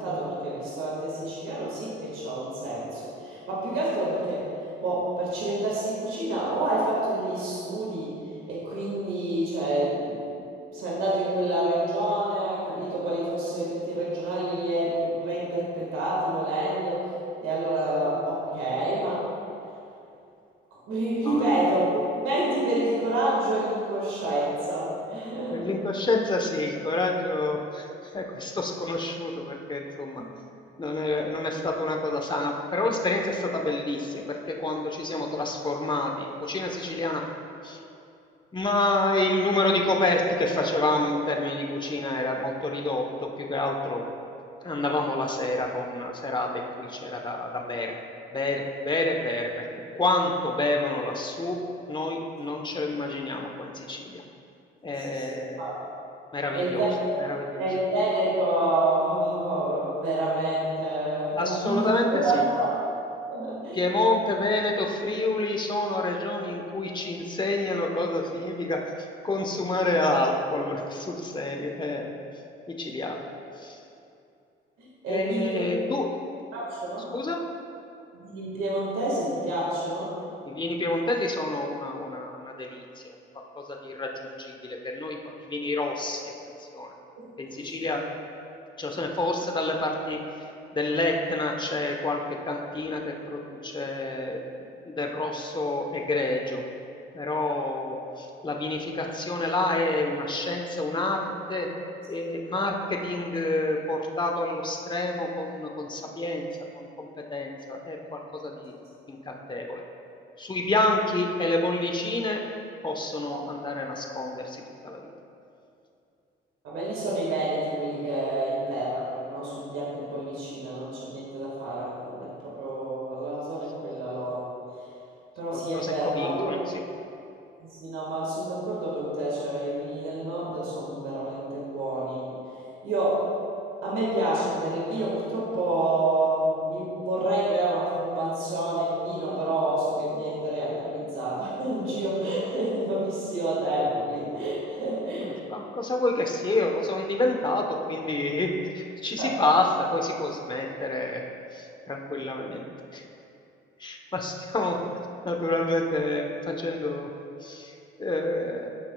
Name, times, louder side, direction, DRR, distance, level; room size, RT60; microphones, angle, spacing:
voice 1, 0.0-4.4 4.8-8.1 8.5-10.4 10.7-17.1 17.4-19.2 20.9-25.7 55.0-55.8 56.5-57.3 57.6-62.8 63.3-63.8 73.1-73.2 75.0-75.6 76.5-77.1 78.2-80.1 87.2-87.3 87.5-87.9 102.6-102.7 113.3-113.4 116.6-124.4 125.4-126.5 127.6-132.4 132.8-133.2 133.8-145.4 149.2-149.3, right 1 dB, 90° right, -6 dB, 1.8 m, -28 dB
voice 2, 21.3-21.6 25.5-30.2 30.8-37.2 37.6-37.8 38.5-44.0 44.6-48.0 48.3-49.7 49.9-51.6 51.9-54.2 54.8-55.6 56.3-56.9 57.2-57.6 61.4-62.5 63.7-68.8 69.2-72.1 72.8-73.2 73.6-73.8 75.1-76.1 77.1-77.4 80.4-83.1 83.5-86.2 86.6-86.9 87.4-88.0 88.8-90.2 90.7-92.2 92.4-94.4 94.8-96.6 97.1-101.7 102.1-106.4 106.7-108.7 109.1-109.8 110.4-112.4 112.8-115.1 125.5-126.6 145.2-151.2 151.5-152.7 152.9-153.0 153.8-154.8 155.2-157.1 157.4-157.7 158.0-158.7, left 2 dB, 25° left, 2 dB, 1.0 m, -28 dB
14.5 x 5.7 x 2.3 m, 2.6 s
cardioid pair, 90°, 20 cm